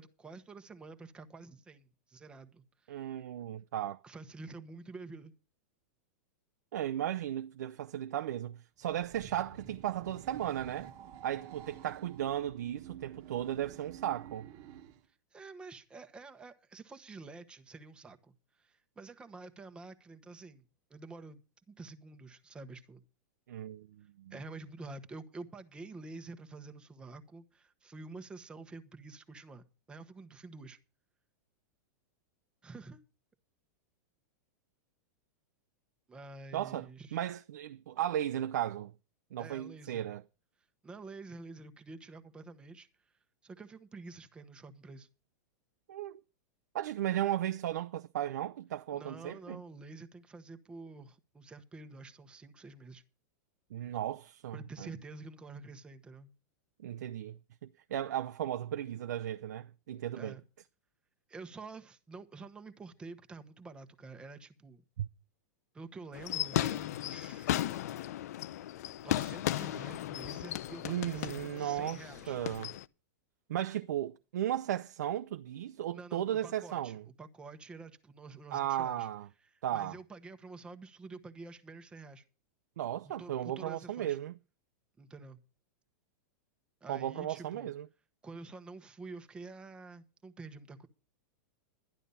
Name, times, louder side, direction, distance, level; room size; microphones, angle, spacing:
voice 1, 0.0-3.1 4.0-5.3 15.1-20.6 20.9-21.4 21.7-23.0 24.3-30.8 32.6-33.0 36.1-37.2 39.4-40.1 40.8-42.9 43.4-45.1 48.9-53.0 54.5-56.3 60.1-60.4 61.3-64.8 65.7-67.6 69.0-72.4 75.9-79.1 79.5-82.2 83.0-84.2 85.0-85.4 86.8-87.7 88.2-90.9, right 3 dB, 10° right, 1.1 m, -49 dB
voice 2, 2.9-4.0 6.7-10.9 11.2-14.5 23.5-24.3 36.5-38.9 39.3-40.2 45.9-46.2 46.7-49.6 53.7-54.9 56.8-60.4 65.0-65.1 70.8-72.7 73.5-77.0 78.5-79.3 79.6-79.9 82.8-84.3 86.9-87.9, right 11 dB, 85° right, 0.6 m, -35 dB
sound 1, 8.8-15.1, right 9 dB, 35° right, 1.2 m, -50 dB
sound 2, 66.1-72.8, left 13 dB, 65° left, 0.7 m, -35 dB
12.0 x 11.0 x 5.5 m
supercardioid pair, 155°, 9 cm